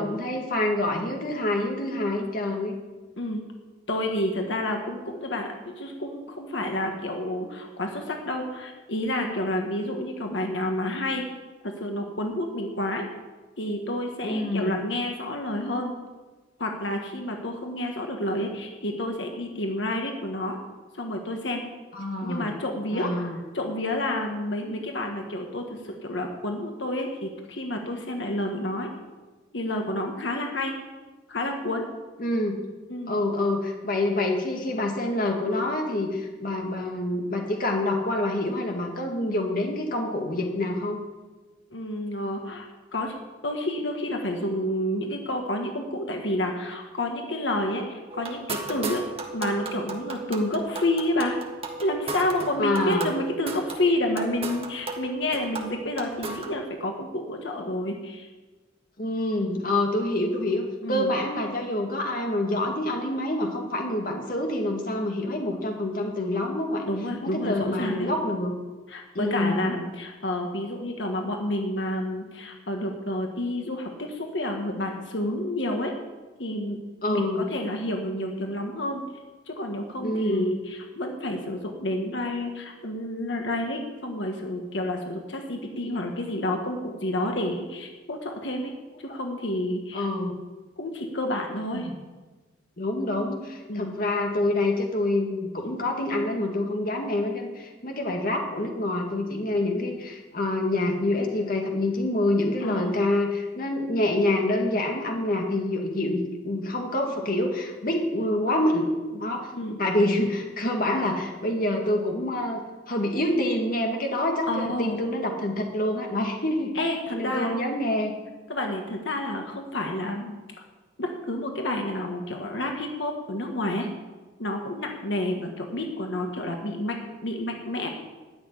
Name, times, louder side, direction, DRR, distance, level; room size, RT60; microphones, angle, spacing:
voice 1, 0.0-2.8 7.4-7.5 14.2-14.7 21.9-22.5 22.9-23.4 32.2-32.6 33.1-41.0 52.6-53.1 59.0-66.9 67.2-68.5 69.1-69.6 77.0-77.4 80.0-80.5 89.9-90.3 91.7-92.0 92.8-112.6 112.9-116.7 117.1-118.1, left 1 dB, 50° left, 1 dB, 2.1 m, -27 dB
voice 2, 3.9-11.3 11.6-13.1 13.6-15.9 16.6-20.6 20.9-21.6 22.2-28.9 29.5-30.7 31.3-31.9 32.9-33.1 41.7-49.0 49.3-51.3 51.8-58.3 60.8-61.1 66.9-68.1 68.9-75.9 76.4-76.8 77.1-79.0 79.5-88.7 89.0-90.1 90.8-91.9 93.7-94.0 102.6-103.0 109.5-109.7 114.5-115.0 116.7-117.5 118.5-120.3 121.0-123.9 124.4-128.0, left 1 dB, 85° left, 2 dB, 1.6 m, -29 dB
sound 1, 48.1-56.6, right 3 dB, 30° right, 1.5 m, -35 dB
12.5 x 7.0 x 9.8 m, 1.2 s
head